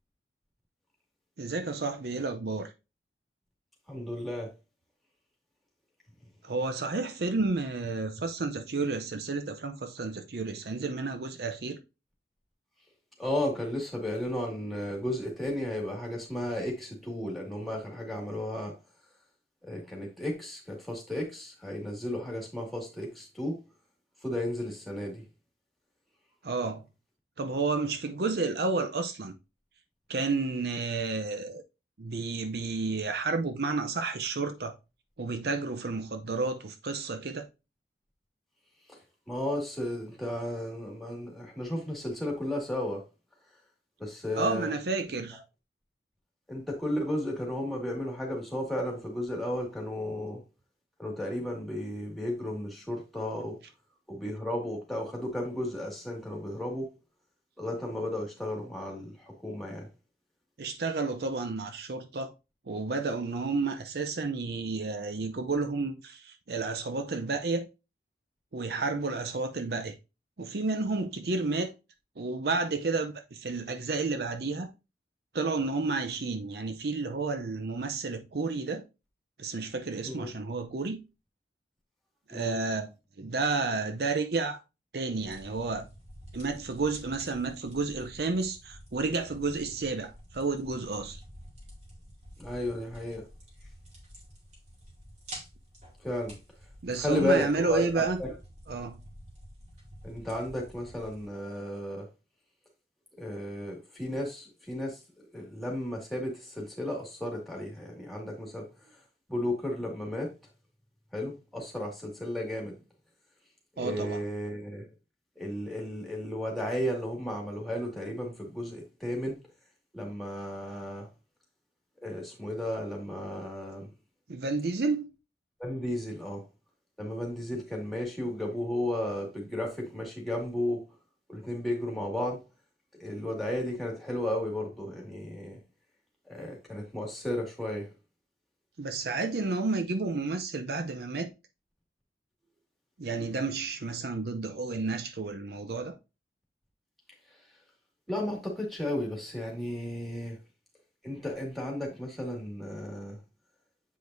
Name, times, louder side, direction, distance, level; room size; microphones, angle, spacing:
voice 1, 1.4-2.7 6.4-11.8 26.4-26.8 27.4-29.3 30.1-31.6 32.0-34.7 35.2-37.5 44.4-45.4 60.6-62.3 62.7-67.7 68.5-69.9 70.4-71.7 72.2-74.7 75.3-78.8 79.4-81.0 82.3-82.9 83.2-84.6 84.9-85.9 86.3-91.2 96.8-98.2 98.7-99.0 113.8-114.2 124.3-125.1 138.8-141.3 143.0-146.0, right 3 dB, 60° right, 0.6 m, -31 dB
voice 2, 3.9-4.5 13.2-18.7 19.6-23.6 24.2-25.2 38.9-39.0 39.3-43.0 44.0-44.7 46.5-50.4 51.0-53.6 54.1-56.9 57.6-59.9 80.0-80.3 82.3-82.6 92.4-93.2 96.0-96.4 96.9-98.3 100.0-102.1 103.2-105.0 105.3-108.7 109.3-110.3 111.1-112.8 113.8-114.9 115.4-119.3 119.9-121.1 122.0-123.9 125.6-126.4 127.0-130.8 131.3-132.4 133.0-135.6 136.3-137.9 148.1-150.4 151.0-153.2, left 1 dB, ahead, 2.0 m, -34 dB
sound 1, 85.2-101.3, equal, 40° right, 2.6 m, -49 dB
7.7 x 5.1 x 2.6 m
head